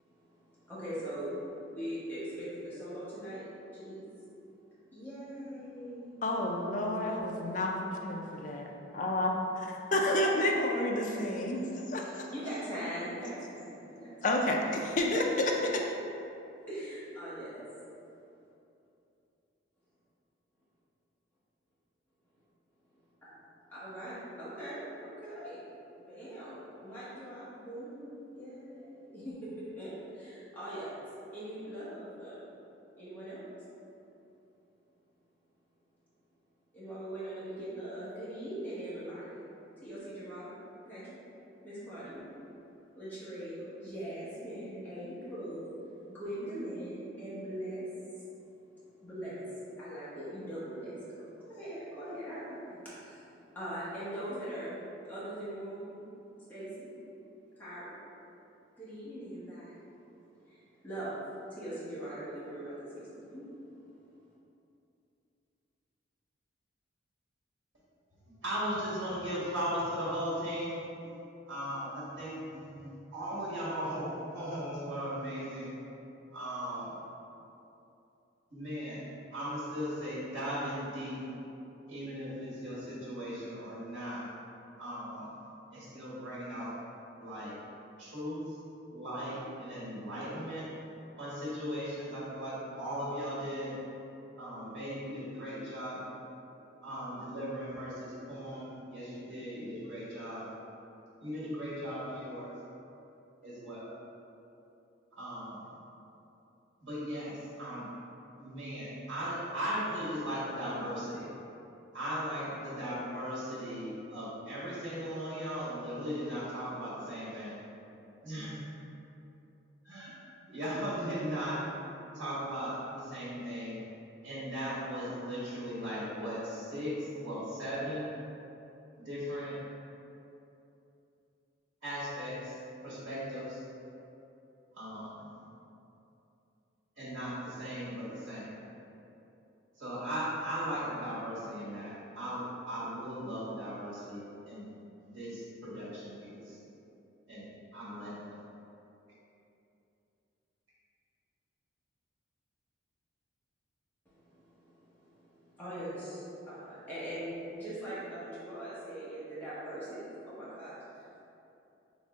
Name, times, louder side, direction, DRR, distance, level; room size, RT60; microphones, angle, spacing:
voice 1, 0.1-1.5 1.7-4.0 4.9-6.2 12.0-14.2 16.7-17.6 23.7-25.6 26.1-29.5 29.8-31.0 31.3-32.4 33.0-33.4 36.7-39.5 39.8-40.5 40.8-41.2 41.6-42.3 42.9-45.8 46.1-47.9 48.2-48.5 49.0-54.8 55.1-56.0 56.5-57.0 57.6-58.0 58.8-59.9 60.5-61.2 61.5-63.5 64.1-64.2 154.0-161.1, right 1 dB, 10° left, -11 dB, 1.2 m, -41 dB
voice 2, 6.2-12.3 14.2-15.8, left 1 dB, 40° left, 0 dB, 0.4 m, -30 dB
voice 3, 68.4-71.1 71.5-75.7 76.3-77.0 78.5-79.0 79.3-81.3 81.9-84.2 84.8-86.7 87.2-87.5 88.0-88.5 88.9-90.7 91.2-93.7 94.4-96.0 96.8-100.5 101.2-102.5 103.4-103.9 105.2-105.7 106.8-107.9 108.4-111.3 111.9-117.5 118.2-118.6 119.8-120.1 120.5-121.6 122.1-123.8 124.2-128.1 129.0-129.5 131.8-133.6 134.7-135.3 137.0-138.5 139.8-144.7 145.0-146.6 147.3-148.4, equal, 75° right, -9 dB, 1.5 m, -38 dB
4.0 x 3.6 x 3.6 m, 2.8 s
head